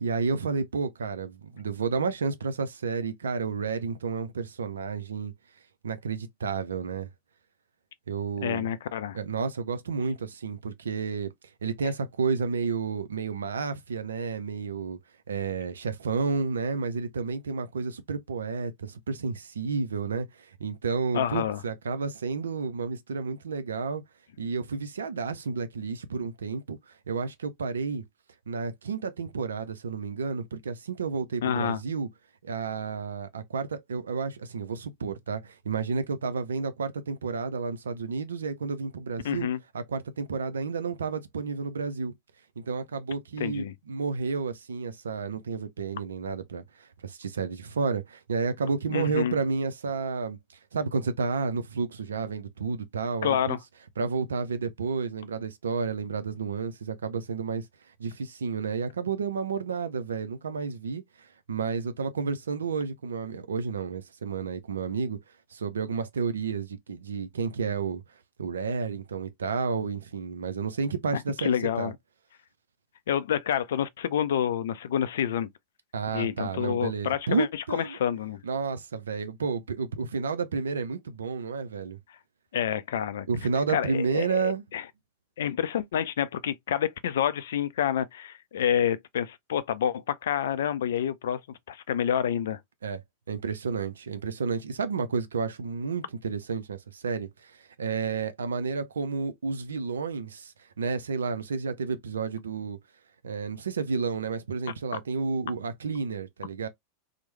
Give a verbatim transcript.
E aí eu falei, pô, cara, eu vou dar uma chance pra essa série. E, cara, o Reddington é um personagem inacreditável, né? É, Eu, né, cara? nossa, eu gosto muito assim, porque ele tem essa coisa meio, meio máfia, né, meio é, chefão, né, mas ele também tem uma coisa super poeta, super sensível, né, então, putz, Aham. acaba sendo uma mistura muito legal. E eu fui viciadaço em Blacklist por um tempo. Eu acho que eu parei na quinta temporada, se eu não me engano, porque assim que eu voltei pro Aham. Brasil, a, a quarta, eu, eu acho, assim, eu vou supor, tá? Imagina que eu tava vendo a quarta temporada lá nos Estados Unidos, e aí quando eu vim pro Brasil, Uhum. a quarta temporada ainda não estava disponível no Brasil. Então acabou que Entendi. morreu, assim, essa. Não tenho V P N nem nada pra, pra assistir série de fora. E aí acabou que morreu pra Uhum. mim essa. Sabe quando você tá ah, no fluxo já, vendo tudo e tal, aí Claro. putz, pra voltar a ver depois, lembrar da história, lembrar das nuances, acaba sendo mais dificinho, né? E acabou dando uma mornada, velho. Nunca mais vi. Mas eu tava conversando hoje com meu amigo, hoje não, essa semana aí com meu amigo, sobre algumas teorias de, que- de quem que é o, o Rarrington e tal, enfim, mas eu não sei em que parte da Que série você tá. legal. Eu, da- cara, eu tô no segundo, na segunda season. Ah, E então tá, não, tô beleza. praticamente Puta! começando, né? Nossa, velho. Pô, o, o, o final da primeira é muito bom, não é, velho? É, cara. O final da Cara, é, primeira. é impressionante, né? Porque cada episódio, assim, cara, é, tu pensa, pô, tá bom pra caramba. E aí o próximo tá, fica melhor ainda. É, é impressionante, é impressionante. E sabe uma coisa que eu acho muito interessante nessa série? É a maneira como os vilões, né, sei lá, não sei se já teve episódio do, é, não sei se é vilão, né, mas por exemplo, sei lá, tem o, o- a Cleaner, tá ligado?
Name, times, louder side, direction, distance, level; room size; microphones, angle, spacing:
voice 1, 0.0-5.3 5.8-7.1 8.1-8.7 9.1-11.3 11.6-15.0 15.3-24.0 24.4-28.0 28.5-32.1 32.4-39.5 39.7-42.1 42.6-53.6 54.0-57.7 58.0-65.2 65.5-68.0 68.4-71.9 75.9-78.0 78.4-82.0 83.3-84.6 92.8-93.0 93.3-102.8 103.2-106.7, right 5 dB, 70° right, 0.4 m, -31 dB
voice 2, 8.4-9.2 21.1-21.6 31.4-31.8 39.2-39.6 43.4-43.7 48.9-49.4 53.2-53.6 71.1-72.0 73.1-75.5 76.1-78.4 82.5-83.3 83.7-84.8 85.4-91.4 91.7-92.6, left 9 dB, 60° left, 0.4 m, -28 dB
3.0 x 2.1 x 3.1 m
figure-of-eight pair, 90°, 0 cm